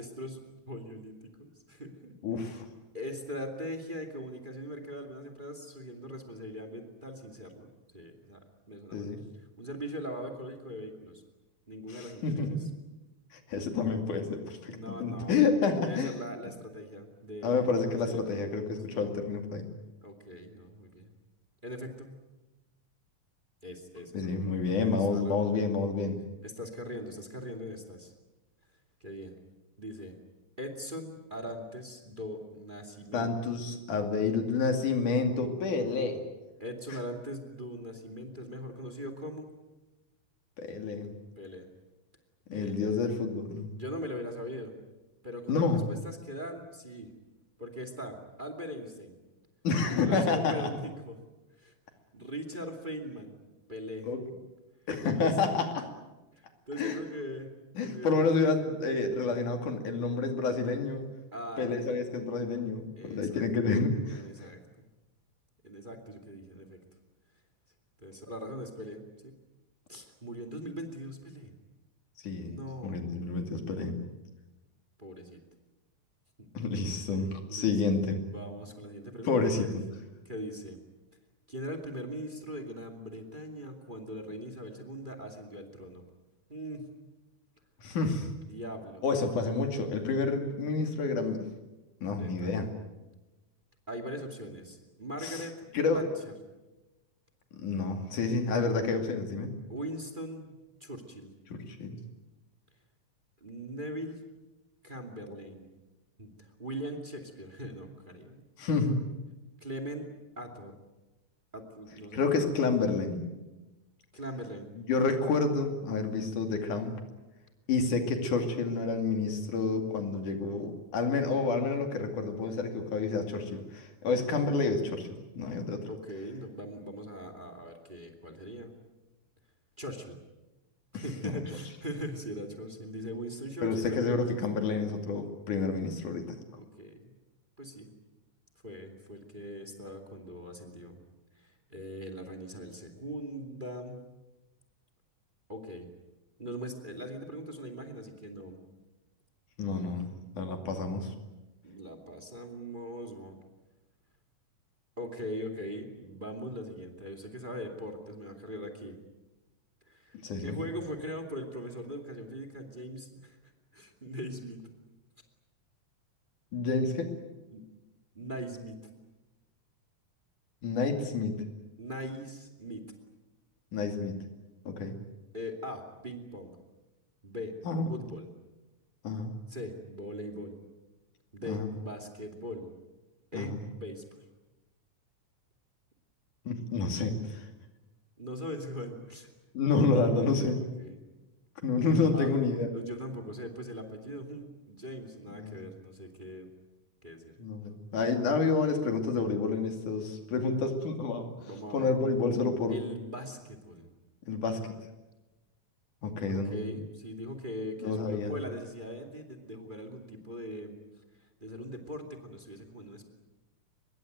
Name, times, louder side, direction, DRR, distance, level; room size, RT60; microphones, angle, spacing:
voice 1, 0.0-2.2 2.4-2.5 2.9-9.1 9.6-11.2 11.7-12.5 14.7-15.4 15.8-18.2 18.9-19.1 20.0-21.1 21.6-22.1 23.6-24.2 24.8-25.5 26.4-28.1 29.0-29.3 29.8-30.2 30.6-33.6 36.6-39.5 41.4-41.7 42.5-43.0 43.8-44.7 45.2-47.1 47.6-49.2 50.0-51.2 51.6-51.7 52.1-53.4 53.7-54.1 55.1-55.3 56.3-57.5 57.8-58.4 61.3-62.0 63.0-63.5 64.1-64.9 65.6-66.8 68.0-69.4 69.9-71.5 72.4-73.2 75.0-75.4 76.4-76.5 77.5-77.7 78.3-79.7 80.2-80.8 81.5-86.0 86.5-86.9 88.5-89.0 92.0-92.7 93.9-95.7 95.9-96.3 99.7-101.3 103.4-104.2 104.8-105.7 106.2-108.4 109.6-110.1 110.4-110.7 111.5-112.4 114.1-114.7 124.0-124.4 125.9-128.7 129.8-130.2 130.9-134.4 136.5-137.1 137.6-137.9 138.6-141.0 141.3-144.0 145.5-145.9 146.4-148.6 151.6-153.4 155.0-159.0 159.9-163.4 163.7-164.6 167.5-167.6 168.1-168.8 171.8-172.8 175.3-176.5 177.2-177.5 177.9-178.3 179.5-180.5 181.3-182.7 183.3-184.0 188.2-189.3 190.1-190.3 190.6-191.0 192.1-192.3 192.7-196.5 197.0-197.3 201.4-201.9 202.7-203.9 206.3-210.8 211.4-213.0, equal, 15° right, 6 dB, 2.3 m, -41 dB
voice 2, 2.2-2.7 8.9-9.2 11.9-12.6 13.3-16.1 17.4-19.7 24.1-26.2 33.1-36.2 40.6-41.2 42.5-43.8 45.5-45.8 49.6-50.5 54.1-54.2 54.9-55.9 56.8-57.0 57.8-61.1 61.6-64.5 72.2-74.0 76.5-78.2 79.2-79.8 87.8-88.3 89.0-91.4 92.0-92.7 95.2-95.4 95.7-96.0 97.5-99.5 101.5-102.0 108.6-109.0 112.1-113.2 114.8-116.9 117.7-125.1 125.3-125.8 130.9-131.4 133.6-136.4 149.6-151.1 160.2-160.6 166.5-167.1 170.6-171.4 173.7-174.1 174.7-175.0 177.6-177.9 179.0-179.3 181.5-181.7 183.3-183.6 186.5-187.5 189.5-190.6 191.6-192.7 195.4-195.5 197.4-202.8 204.3-204.7 206.0-206.7 207.8-208.3, left 4 dB, 85° left, 5 dB, 4.1 m, -29 dB
25.0 x 21.5 x 9.3 m, 1.1 s
omnidirectional pair, 3.5 m